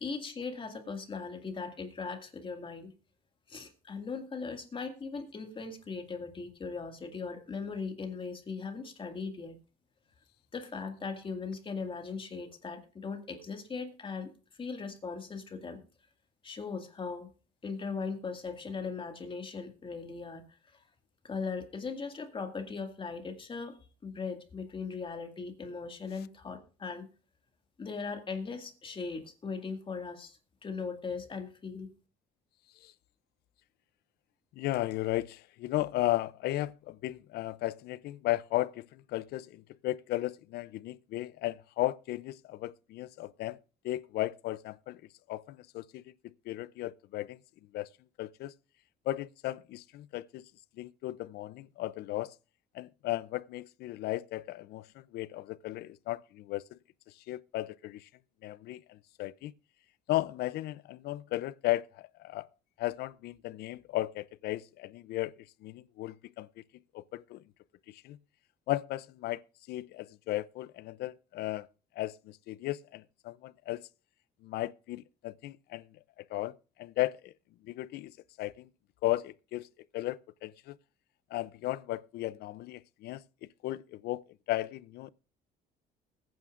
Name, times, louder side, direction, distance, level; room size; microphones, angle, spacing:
voice 1, 0.0-2.9 3.5-9.6 10.5-15.8 16.4-17.3 17.6-20.8 21.2-27.1 27.8-31.9, left 4 dB, 30° left, 2.0 m, -39 dB
voice 2, 34.5-43.6 43.8-45.0 45.3-47.4 47.7-47.9 48.2-48.5 49.1-50.5 50.8-52.3 52.7-56.8 57.1-58.1 58.4-59.5 60.1-62.5 62.8-66.5 66.9-67.4 67.9-68.2 68.7-69.4 69.7-71.7 72.0-73.9 74.4-77.3 77.6-78.7 79.0-79.7 79.9-80.8 81.3-85.1, left 16 dB, 70° left, 0.5 m, -35 dB
21.5 x 9.3 x 2.5 m
cardioid pair, 110°, 17 cm